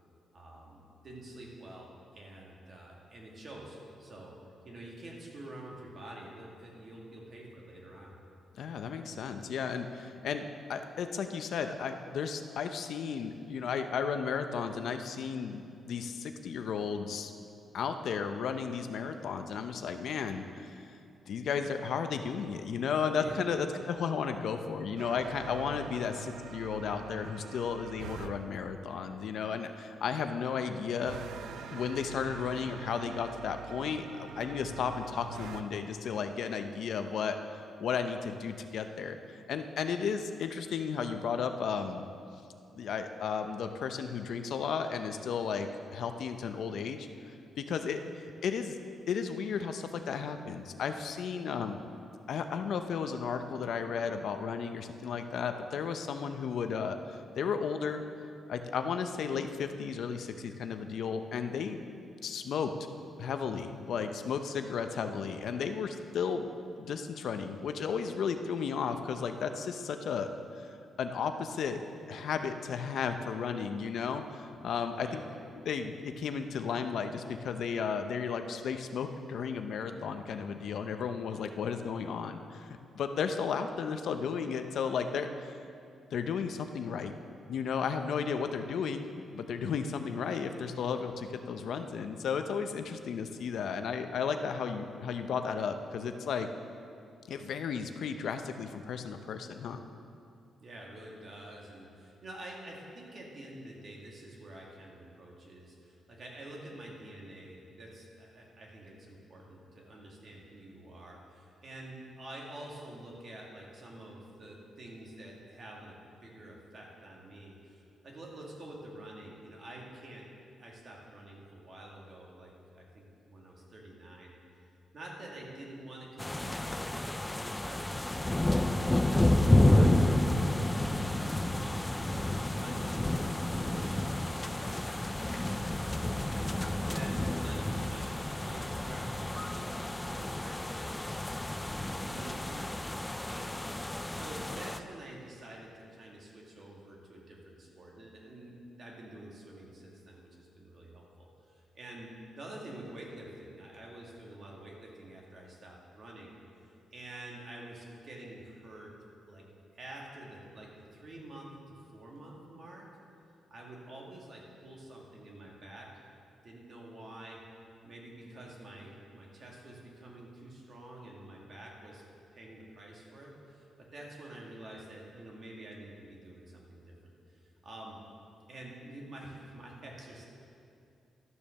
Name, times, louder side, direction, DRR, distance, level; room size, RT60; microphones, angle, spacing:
voice 1, 0.3-4.4 4.6-8.2 23.2-23.4 74.9-75.2 100.6-120.3 120.6-124.3 124.9-141.1 141.4-156.3 156.9-158.9 159.3-159.4 159.7-162.9 163.5-165.9 166.4-167.4 167.8-172.0 172.3-176.9 177.3-178.0 178.5-180.3, right 1 dB, 40° right, -2 dB, 2.2 m, -48 dB
voice 2, 8.5-17.3 17.7-20.9 21.3-31.2 31.7-39.2 39.5-42.0 42.8-47.1 47.6-48.8 49.1-51.8 52.3-58.0 58.5-61.8 62.2-62.7 63.2-66.5 66.8-70.3 70.5-70.7 71.0-71.8 72.1-75.2 75.7-85.6 86.1-87.1 87.5-96.5 97.3-99.8, left 6 dB, 70° left, 7 dB, 0.6 m, -34 dB
sound 1, 25.0-28.4 31.0-35.6, right 7 dB, 90° right, 0.6 m, -44 dB
sound 2, 126.2-144.8, left 1 dB, 10° left, 0.4 m, -30 dB
12.5 x 7.1 x 6.5 m, 2.5 s
cardioid pair, 130°, 0 cm